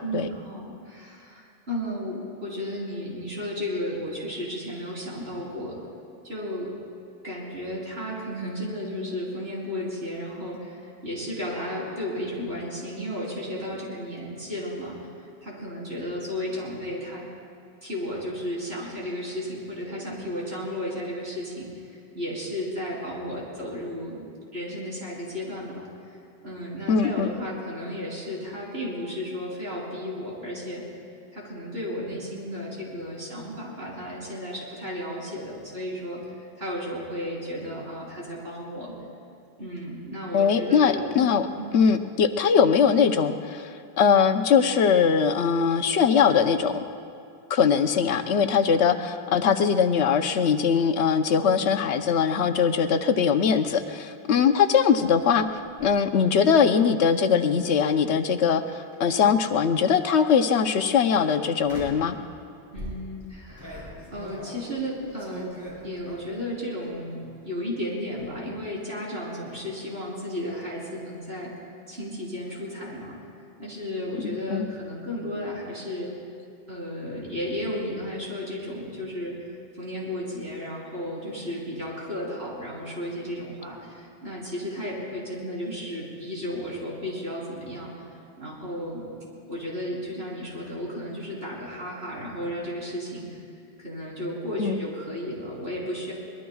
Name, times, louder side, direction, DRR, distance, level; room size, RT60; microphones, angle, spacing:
voice 1, 0.0-5.8 6.2-6.7 7.2-15.0 15.4-17.2 17.8-21.7 22.1-25.9 26.4-30.8 31.3-36.2 36.6-38.9 39.6-41.0 41.6-41.8 62.7-65.6 65.8-71.5 71.9-73.2 73.6-76.1 76.7-79.4 79.7-87.9 88.4-89.1 89.5-93.4 93.8-96.1, equal, 65° right, -5 dB, 4.0 m, -34 dB
voice 2, 26.9-27.3 40.3-41.5 41.7-46.9 47.5-55.5 55.8-62.2 74.2-74.7 94.6-94.8, left 6 dB, 90° left, 8 dB, 1.1 m, -21 dB
sound 1, 55.5-55.9 57.7-57.9 58.7-59.5 60.2-60.5 61.6-62.1 62.7-66.5 66.9-67.4 67.7-68.3, equal, 15° right, 4.7 m, -42 dB
23.5 x 21.0 x 2.4 m, 2.4 s
omnidirectional pair, 1.1 m